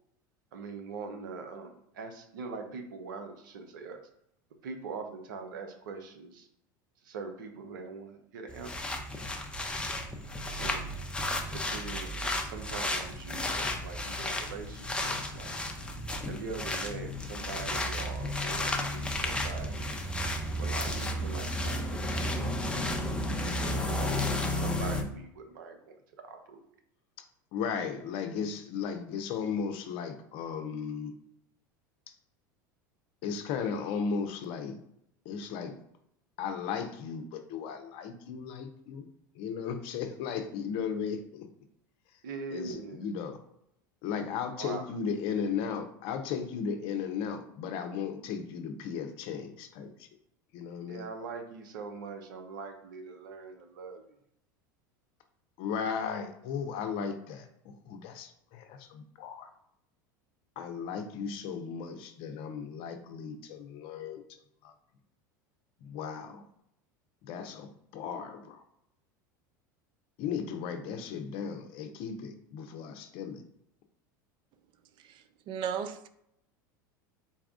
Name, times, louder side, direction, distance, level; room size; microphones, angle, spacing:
voice 1, 0.5-4.0 4.6-6.5 7.0-8.8 10.6-11.1 11.5-15.6 16.2-19.9 20.6-22.8 23.8-26.6 42.2-43.1 44.6-44.8 50.9-54.2, right 4 dB, 75° right, 0.8 m, -42 dB
sound 1, 8.5-25.0, left 1 dB, 10° left, 0.7 m, -33 dB
voice 2, 27.5-31.1 33.2-34.8 35.2-35.7 36.4-39.1 39.4-41.5 42.5-43.4 44.0-50.1 50.5-51.1 55.6-59.5 60.6-64.2 64.6-64.7 65.8-66.4 67.2-68.6 70.2-73.4, left 6 dB, 55° left, 0.6 m, -36 dB
voice 3, 75.0-76.1, right 7 dB, 45° right, 0.4 m, -36 dB
4.1 x 2.3 x 3.6 m
hypercardioid pair, 85°, 11 cm